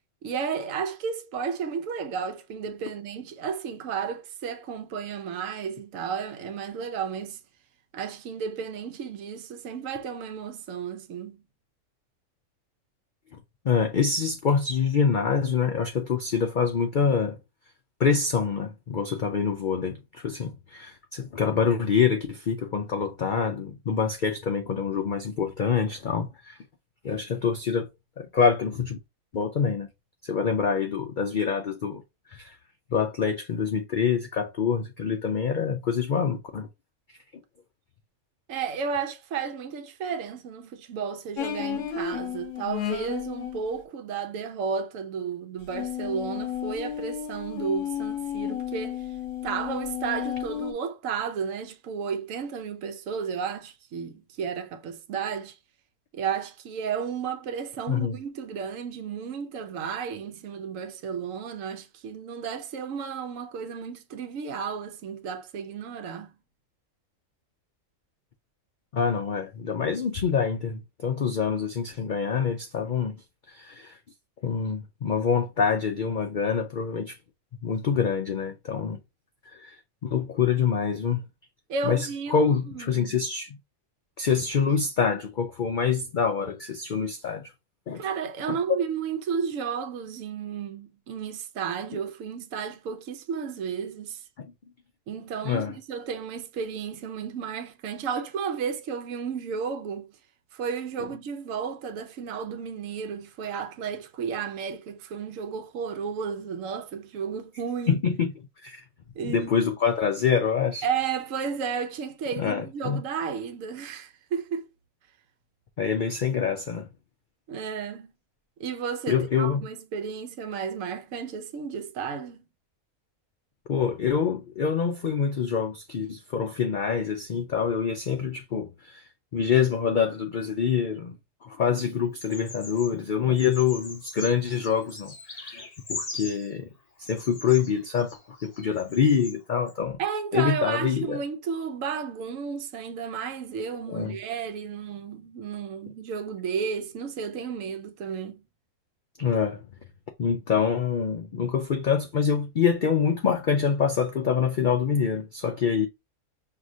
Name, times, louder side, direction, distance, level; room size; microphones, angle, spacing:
voice 1, 0.2-7.4 7.9-11.4 38.5-49.0 49.4-55.6 56.1-66.3 81.7-83.1 87.9-94.2 95.1-95.6 95.9-100.1 100.5-108.0 109.2-109.5 110.8-114.7 117.5-118.1 118.6-122.4 140.0-148.4, right 6 dB, 70° right, 1.0 m, -33 dB
voice 2, 13.6-17.4 18.0-26.6 27.0-27.9 28.2-29.0 29.3-29.9 30.2-32.0 32.3-32.6 32.9-36.7 57.9-58.2 68.9-73.2 73.5-74.0 74.4-77.2 77.6-79.0 79.5-81.3 81.8-83.6 84.2-87.5 87.9-88.1 88.5-88.8 91.9-92.0 94.4-94.5 95.4-95.8 107.9-108.8 109.2-110.9 112.4-113.0 115.8-116.9 119.1-119.7 123.7-131.2 131.4-136.7 137.0-140.0 140.3-141.2 143.9-144.2 149.2-149.6 150.2-155.9, left 6 dB, 85° left, 0.4 m, -26 dB
sound 1, 41.4-43.6 45.7-50.7, left 10 dB, 65° left, 1.2 m, -32 dB
Bird vocalization bird call bird song, 132.2-132.9 133.4-136.5 137.0-139.4 139.7-139.8, left 3 dB, 35° left, 0.7 m, -40 dB
6.0 x 2.8 x 2.6 m
omnidirectional pair, 1.5 m